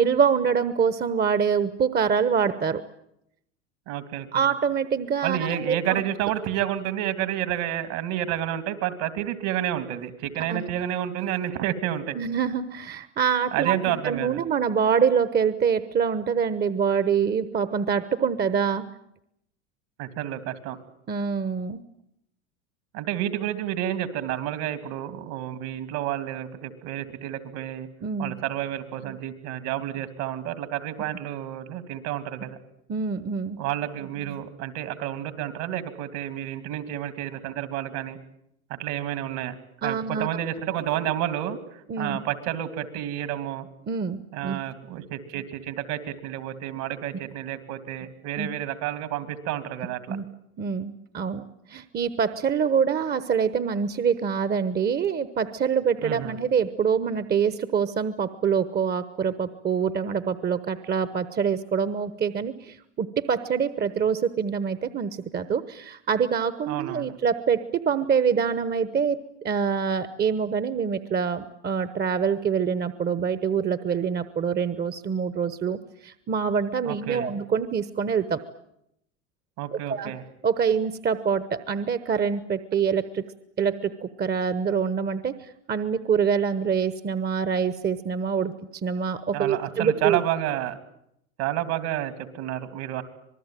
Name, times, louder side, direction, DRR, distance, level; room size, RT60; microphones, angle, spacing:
voice 1, 0.0-2.8 4.3-5.7 10.5-10.6 12.1-13.7 14.0-18.8 21.1-21.8 28.0-28.3 32.9-33.6 39.8-40.3 41.9-42.2 43.9-44.6 48.4-48.5 50.1-50.2 50.6-51.4 51.7-67.6 67.8-69.2 69.4-78.4 79.9-80.1 80.4-83.2 83.6-88.5 88.8-90.2, right 6 dB, 25° right, 13 dB, 1.1 m, -25 dB
voice 2, 3.9-4.5 5.2-12.2 13.5-14.4 20.0-20.8 22.9-27.9 28.2-32.6 33.6-38.2 38.7-39.6 39.8-43.7 44.3-50.2 56.0-56.4 66.7-67.1 76.8-77.3 79.6-80.2 89.3-90.8 91.4-93.0, right 11 dB, 60° right, 11 dB, 2.9 m, -30 dB
26.0 x 19.5 x 9.2 m, 0.79 s
hypercardioid pair, 100°, 36 cm